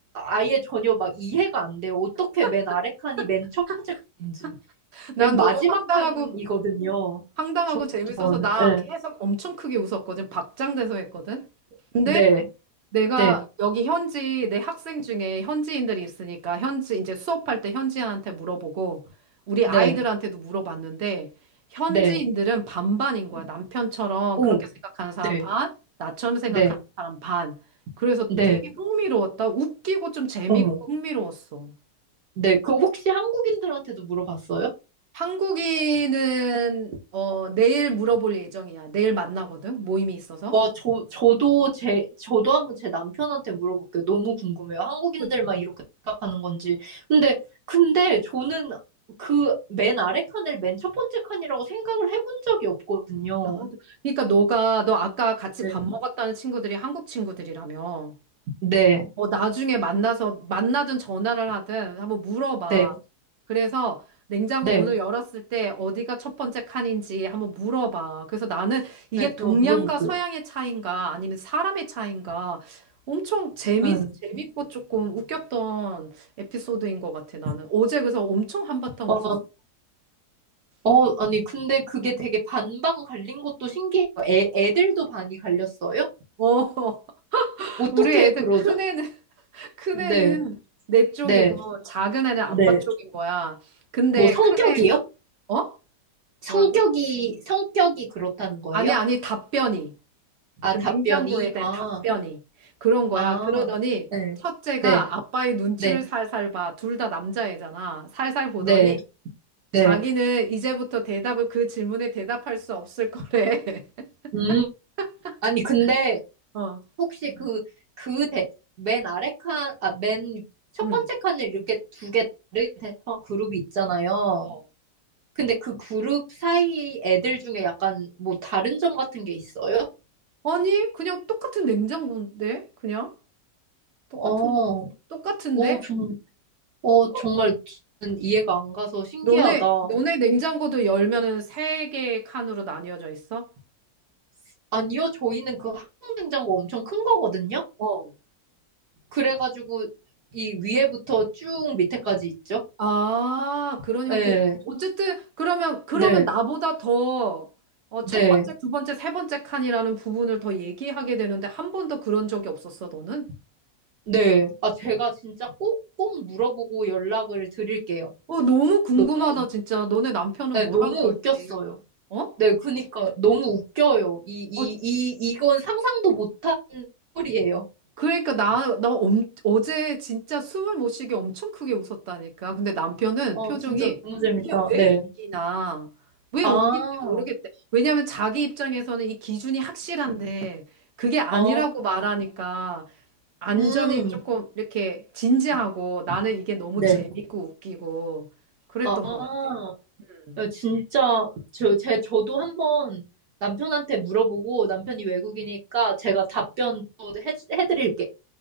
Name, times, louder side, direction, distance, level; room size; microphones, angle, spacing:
voice 1, 0.1-3.5 4.2-4.5 5.2-7.2 8.2-8.9 12.1-12.4 13.2-13.4 19.6-20.0 21.9-22.2 24.4-24.6 25.2-25.5 26.5-26.8 28.3-28.6 30.5-30.8 32.4-34.7 40.5-45.7 46.2-47.3 47.7-48.8 49.2-53.7 55.6-55.9 58.6-59.1 62.7-62.9 64.6-65.0 69.2-70.1 73.8-74.1 79.1-79.4 80.8-86.1 87.8-88.6 89.9-90.5 91.2-91.6 92.5-92.8 94.2-95.0 96.4-98.9 100.6-102.0 103.1-103.6 104.1-104.4 104.8-105.0 105.8-106.0 108.6-109.0 109.7-110.0 114.3-114.7 115.4-116.2 117.0-117.6 118.0-118.5 118.8-120.4 120.7-122.2 122.5-124.6 125.4-129.9 134.1-134.9 135.5-136.1 136.8-139.9 144.7-147.6 149.1-149.9 150.3-152.6 154.1-154.6 155.9-156.3 158.1-158.5 164.1-168.1 169.0-169.3 170.5-171.8 172.4-176.8 177.2-177.6 183.3-185.0 186.4-187.2 191.3-191.6 193.5-194.2 196.1-196.2 196.8-197.1 198.8-199.7 200.4-201.3 201.5-203.0 203.4-208.0, right 6 dB, 70° right, 1.5 m, -23 dB
voice 2, 4.9-6.3 7.4-11.4 11.9-12.2 12.9-19.0 19.5-21.3 21.7-24.6 25.0-25.7 26.0-26.6 27.0-27.6 28.0-31.7 35.1-40.5 45.2-45.3 53.4-53.7 54.0-58.1 59.2-62.9 63.5-64.0 64.3-72.8 73.1-74.0 74.3-76.1 76.4-79.2 86.4-87.0 87.3-89.1 89.5-90.5 90.9-92.6 93.1-93.6 93.9-94.8 95.5-95.8 96.5-96.7 98.7-99.9 100.7-102.4 102.8-104.1 104.4-109.0 109.8-114.3 115.2-115.3 116.5-116.8 120.8-121.0 124.5-124.6 130.4-133.1 134.1-134.6 135.1-135.8 137.1-137.2 139.2-139.6 139.9-143.5 147.8-148.1 152.8-154.3 154.7-157.5 157.9-163.3 168.3-171.5 172.1-172.4 174.6-174.8 178.0-183.9 184.4-185.9 186.3-187.4 187.7-190.6 191.0-192.8 193.4-198.3 198.7-199.5 200.1-200.4, right 5 dB, 50° right, 0.8 m, -26 dB
5.2 x 2.7 x 2.5 m
omnidirectional pair, 1.8 m